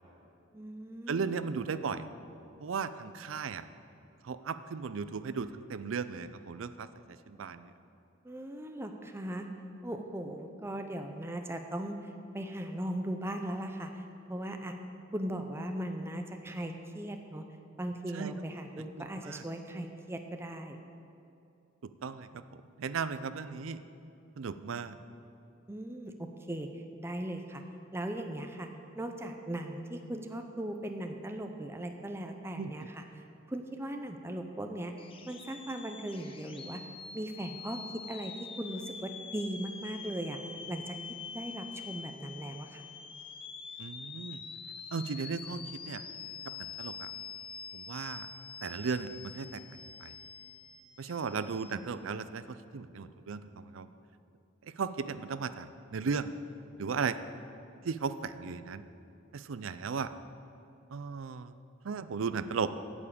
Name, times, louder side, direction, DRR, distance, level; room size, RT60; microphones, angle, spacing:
voice 1, 0.5-1.4 8.2-9.5 9.8-14.7 15.1-17.4 17.8-20.8 25.7-27.6 27.9-28.7 29.0-35.0 35.3-36.8 37.1-37.8 38.1-40.4 40.7-41.0 41.3-42.9, right 1 dB, 15° right, 5 dB, 0.5 m, -38 dB
voice 2, 1.1-2.1 2.6-3.6 4.2-6.9 7.3-7.7 18.1-18.3 19.3-19.4 22.0-22.4 22.8-23.8 24.4-25.0 32.6-32.7 43.8-44.4 44.9-46.0 46.6-47.1 47.7-48.3 48.6-49.6 50.0-50.1 51.0-53.9 54.6-56.3 56.8-57.2 57.8-58.8 59.3-60.1 60.9-61.5 61.8-62.7, right 5 dB, 80° right, 13 dB, 0.5 m, -36 dB
sound 1, 35.0-51.7, left 6 dB, 30° left, 0.7 m, -45 dB
8.5 x 7.2 x 8.5 m, 2.7 s
head